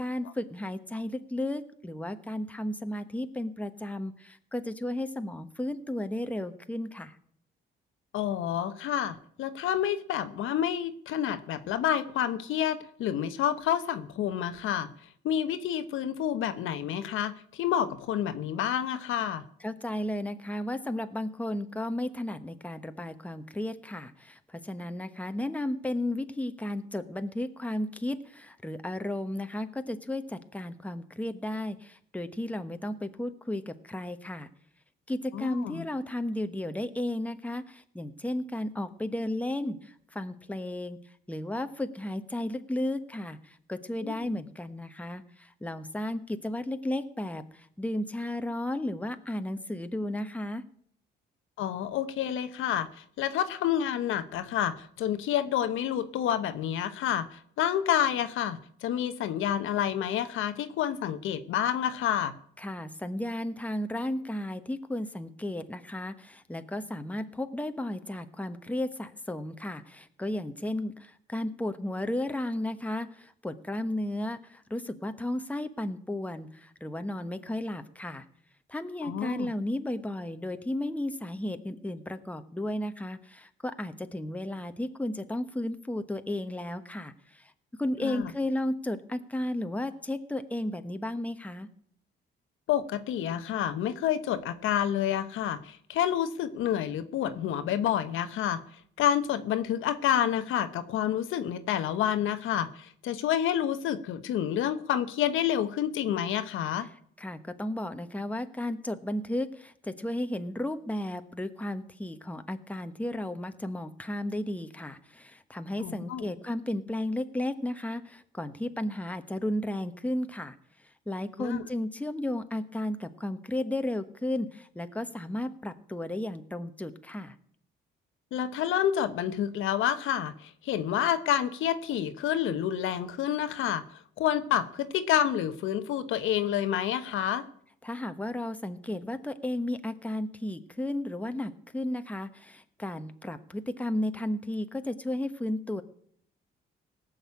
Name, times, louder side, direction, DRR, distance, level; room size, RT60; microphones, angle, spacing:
voice 1, 0.0-7.2 19.6-34.5 35.1-41.0 41.3-50.6 62.6-78.2 78.7-87.5 87.8-91.7 107.2-120.5 121.1-127.3 137.8-145.8, left 1 dB, 5° left, 8 dB, 1.2 m, -34 dB
voice 2, 8.1-14.9 15.2-19.4 35.3-35.8 44.0-44.1 51.6-62.4 79.0-79.5 88.0-88.3 92.7-98.6 99.0-106.9 115.8-116.3 121.4-121.6 128.3-133.8 134.2-137.5, left 10 dB, 85° left, 10 dB, 1.0 m, -29 dB
17.5 x 6.5 x 8.5 m, 0.64 s
cardioid pair, 90°, 20 cm